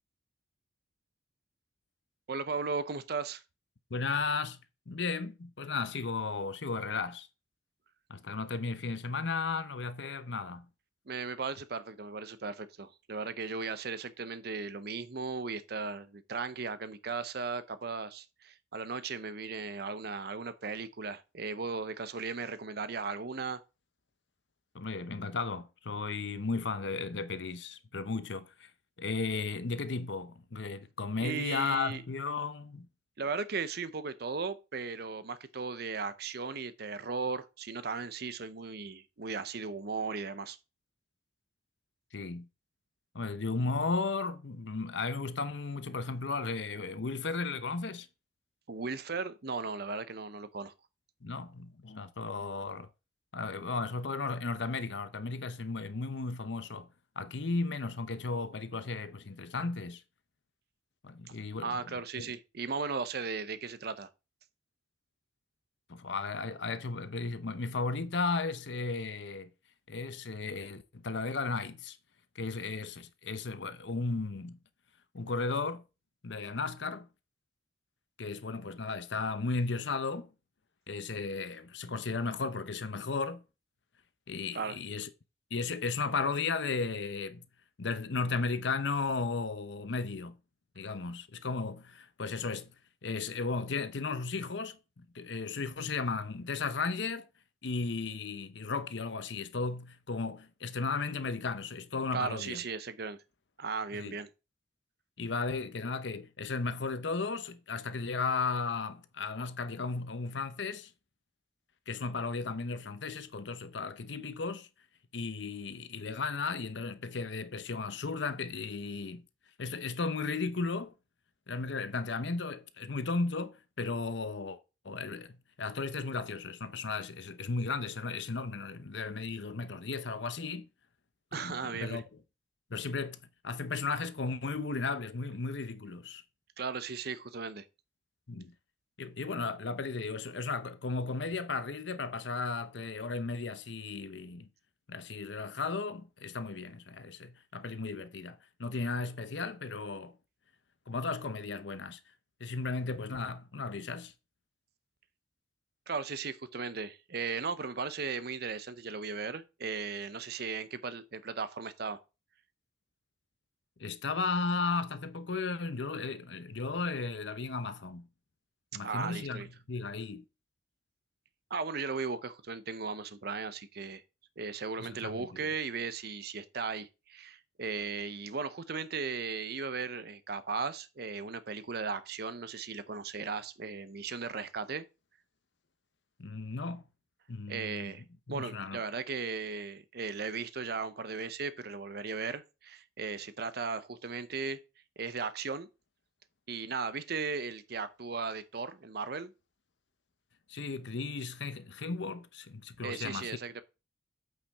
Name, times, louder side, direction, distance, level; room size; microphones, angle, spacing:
voice 1, 2.3-3.4 11.1-23.6 31.2-32.0 33.2-40.6 48.7-50.7 61.6-64.1 84.5-84.8 102.1-103.2 103.6-104.3 131.3-132.0 136.6-137.7 155.9-162.0 168.8-169.5 171.5-174.0 174.4-184.8 187.5-188.0 188.3-194.6 195.0-195.7 196.5-199.3 202.8-203.6, right 4 dB, 60° right, 0.8 m, -36 dB
voice 2, 3.9-7.3 8.1-10.7 24.7-28.7 29.0-32.9 42.1-42.5 43.1-48.1 51.2-52.9 53.3-56.9 57.2-60.0 61.0-61.8 62.2-62.3 65.9-69.5 69.9-72.0 72.4-74.6 75.1-75.8 76.2-77.1 78.2-80.3 80.9-83.4 84.3-85.1 85.5-87.5 87.8-90.4 90.8-92.8 93.0-97.3 97.6-102.6 103.9-104.1 105.2-110.9 111.9-114.7 115.1-119.2 119.6-120.9 121.5-124.6 124.8-130.7 131.3-132.0 132.7-136.2 138.3-138.5 139.0-144.5 144.9-150.1 150.9-152.0 152.4-154.1 163.8-168.1 168.7-170.2 174.8-175.4 186.2-186.8 187.3-188.0 188.3-188.8 200.5-203.3, left 4 dB, 75° left, 0.8 m, -35 dB
8.4 x 5.7 x 3.5 m
head